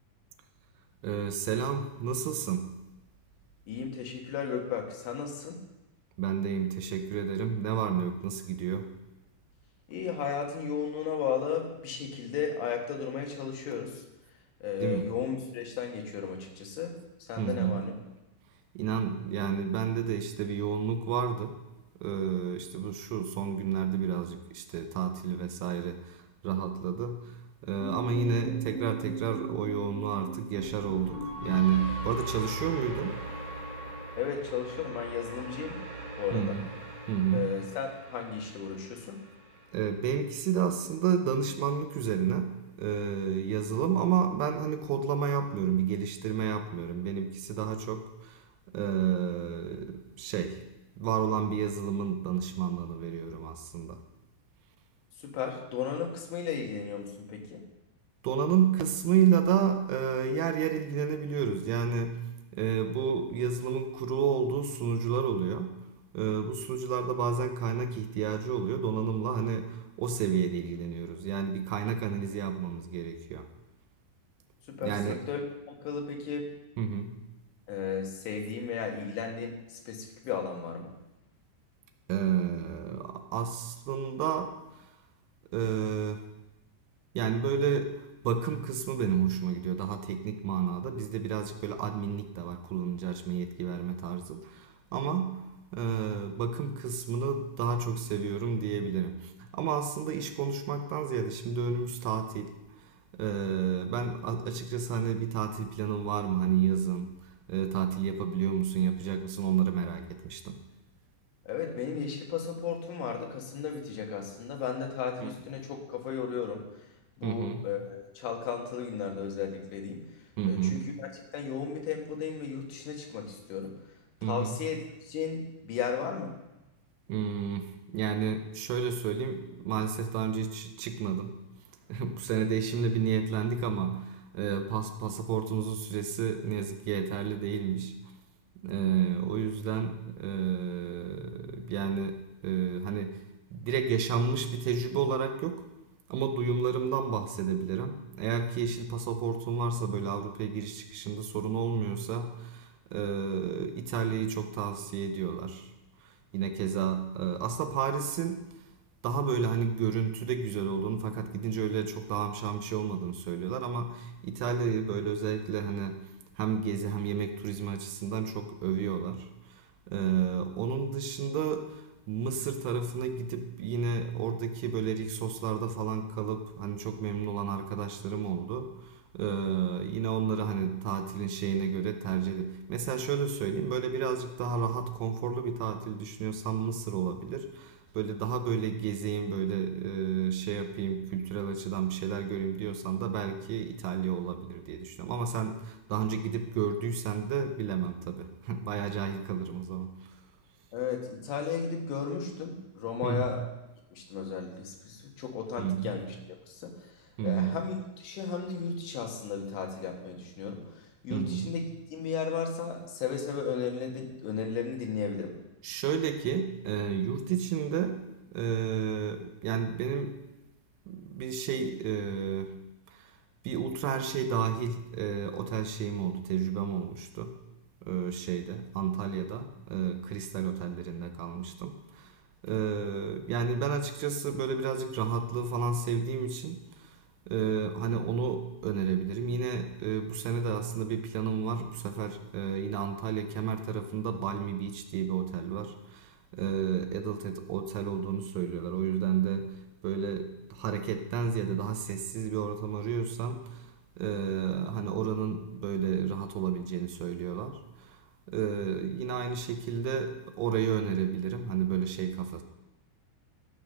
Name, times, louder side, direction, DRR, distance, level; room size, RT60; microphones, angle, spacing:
voice 1, 1.0-2.7 6.2-8.9 14.8-15.1 17.4-17.9 18.7-21.6 22.0-33.2 36.3-36.7 37.1-37.5 39.7-48.4 48.7-50.6 51.0-54.0 58.2-62.2 62.5-65.8 66.1-73.4 74.8-75.2 76.8-77.2 82.1-84.5 85.5-86.2 87.1-95.4 95.7-102.6 103.1-107.1 107.5-110.6 115.2-115.3 117.2-117.7 120.4-120.9 124.2-124.6 127.1-131.4 131.9-137.9 138.6-143.2 143.5-145.6 146.1-155.7 156.3-158.5 159.0-166.1 166.4-169.3 169.6-200.1 203.0-203.4 205.6-206.0 207.2-207.6 211.1-211.5 215.6-218.0 218.3-220.2 220.9-222.6 222.9-223.1 223.4-227.4 227.8-232.1 232.4-237.0 237.3-249.5 249.8-253.6 254.0-258.0 258.3-262.4, right 7 dB, 80° right, 7 dB, 3.2 m, -31 dB
voice 2, 3.7-5.6 9.9-14.0 14.6-16.9 17.2-17.9 34.2-35.8 36.2-36.6 37.3-39.2 55.2-57.6 74.7-76.5 77.7-81.0 111.5-116.7 117.2-120.0 120.5-121.1 121.3-123.8 124.3-124.8 125.0-126.3 200.7-203.4 203.9-206.1 206.5-206.7 207.2-210.7 211.0-211.7 211.9-215.3, left 7 dB, 80° left, 2 dB, 4.0 m, -34 dB
sound 1, 27.8-40.0, right 2 dB, 35° right, 3.5 m, -39 dB
12.0 x 7.3 x 6.5 m, 0.96 s
omnidirectional pair, 5.6 m